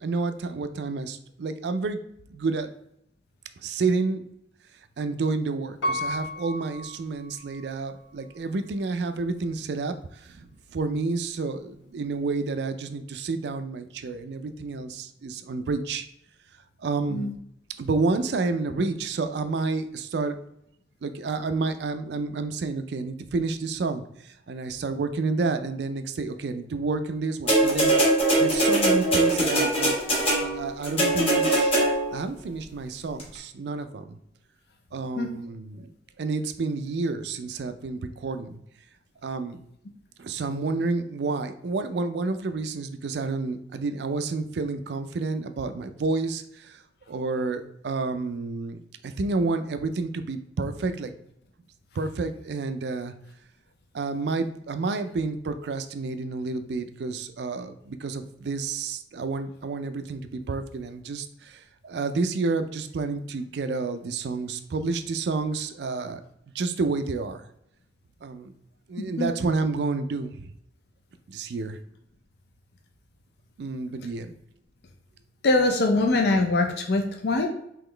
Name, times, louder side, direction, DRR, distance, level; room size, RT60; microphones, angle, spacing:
voice 1, 0.0-2.0 2.3-2.7 3.6-4.2 5.0-10.4 10.7-16.1 16.8-17.3 17.8-20.4 21.0-27.9 28.3-29.9 30.4-31.7 32.1-34.2 34.9-35.9 36.2-38.6 39.2-39.6 40.2-46.8 47.1-51.2 52.0-53.1 53.9-66.2 66.5-67.4 68.2-68.5 68.9-70.5 71.3-71.8 73.6-74.3, right 3 dB, 70° right, 9 dB, 0.4 m, -30 dB
Piano, 5.8-7.8 8.4-8.5, left 1 dB, 85° left, 0.9 m, -32 dB
sound 1, 27.5-32.2 33.2-33.3, right 1 dB, 35° left, 1.3 m, -22 dB
voice 2, 75.4-77.5, left 2 dB, 60° left, 3 dB, 0.5 m, -23 dB
3.8 x 3.0 x 3.2 m, 0.75 s
head